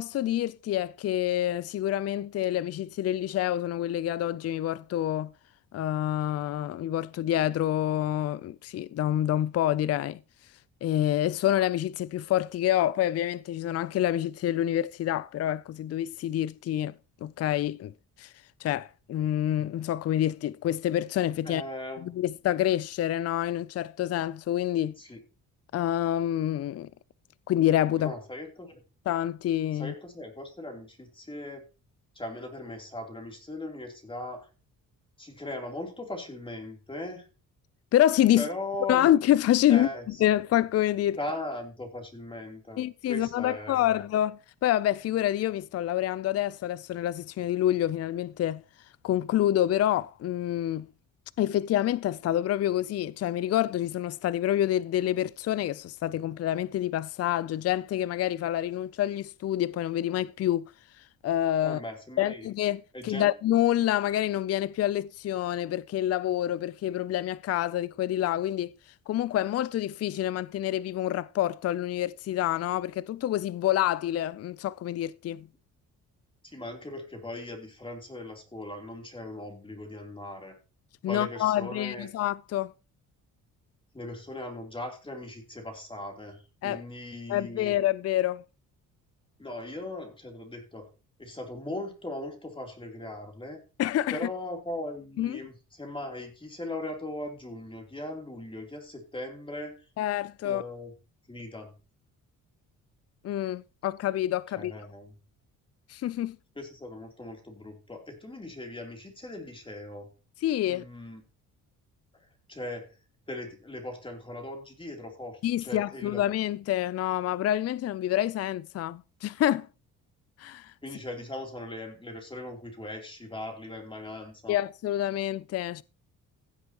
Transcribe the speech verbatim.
posso dirti è che sicuramente le amicizie del liceo sono quelle che ad oggi mi porto, eh, mi porto dietro, sì, da un, da un po' direi. E sono le amicizie più forti che ho. Poi ovviamente ci sono anche le amicizie dell'università, però ecco, se dovessi dirti, ok, cioè, mm, non so come dirti, queste persone effettivamente Eh, sta crescere, no? In un certo senso, quindi, sì. ehm, quindi reputa No, sai che, co- sai che tanti. cos'è? Forse le amicizie, cioè almeno per me è stato, le amicizie dell'università si creano molto facilmente, Però si distruggono però, anche facilmente, eh non sì, so come dirti. tanto facilmente. Sì, sì, sono Questo è... d'accordo. Poi vabbè, figurati, io mi sto laureando adesso, adesso nella sezione di luglio finalmente concludo, però mh, effettivamente è stato proprio così. Cioè, mi ricordo ci sono state proprio de- delle persone che sono state completamente di passaggio, gente che magari fa la rinuncia agli studi e poi non vedi mai più. Eh, Eh, beh, gente semmai che, è che da gen- nulla magari non viene più a lezione perché il lavoro, perché i problemi a casa, di qua e di là. Quindi comunque è molto difficile mantenere vivo un rapporto all'università, no? Perché è tutto così volatile, non so come dirti. Sì, ma anche perché poi, a differenza della scuola, non c'è un obbligo di andare. Poi No, le è vero, persone esatto. le persone hanno già altre amicizie passate, È, è vero, quindi è vero. no, io, cioè, te l'ho detto, è stato molto, ma molto facile crearle, però Mhm. poi, semmai, chi si è laureato a giugno, chi a luglio, chi a settembre, Certo. eh, finita. Mm, ho capito, ho capito. Eh, questo è stato molto, molto brutto. E tu mi dicevi, amicizie del liceo, Sì, mm, cioè, te le, le porti ancora ad oggi dietro, forse, sì, sì, cioè, il- assolutamente. No, ma probabilmente non vivrei senza. quindi, Sì. cioè, diciamo, sono le, le persone con cui tu esci, parli, vai in Sì, vacanza. assolutamente.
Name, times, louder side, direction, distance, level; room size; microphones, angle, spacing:
voice 1, 0.0-5.3 5.7-10.2 10.8-16.9 17.2-17.9 18.2-18.3 18.6-21.6 22.0-25.0 25.7-26.9 27.5-28.1 29.1-29.9 37.9-38.5 38.9-39.9 40.2-41.2 42.8-48.6 49.0-50.9 51.4-60.7 61.0-61.8 62.2-68.7 69.1-75.5 81.0-82.7 86.6-86.8 87.3-88.4 93.8-94.2 95.2-95.4 100.0-100.6 103.2-104.7 105.9-106.4 110.4-110.8 115.4-119.7 120.4-120.7 124.5-125.8, left 12 dB, 50° left, 0.5 m, -27 dB
voice 2, 21.4-22.1 25.0-25.2 28.0-28.8 29.7-31.6 32.1-34.5 35.2-37.3 38.4-39.1 39.7-40.2 41.2-42.8 43.1-44.0 61.6-62.5 62.9-63.3 76.4-80.6 81.1-82.1 83.9-87.7 89.4-90.9 91.2-93.6 94.1-99.9 100.4-100.9 101.3-101.7 104.5-105.1 106.5-110.1 110.7-111.2 112.2-113.0 113.3-116.2 120.8-124.6, left 1 dB, 15° left, 3.3 m, -39 dB
15.5 x 8.1 x 3.0 m
cardioid pair, 100°, 33 cm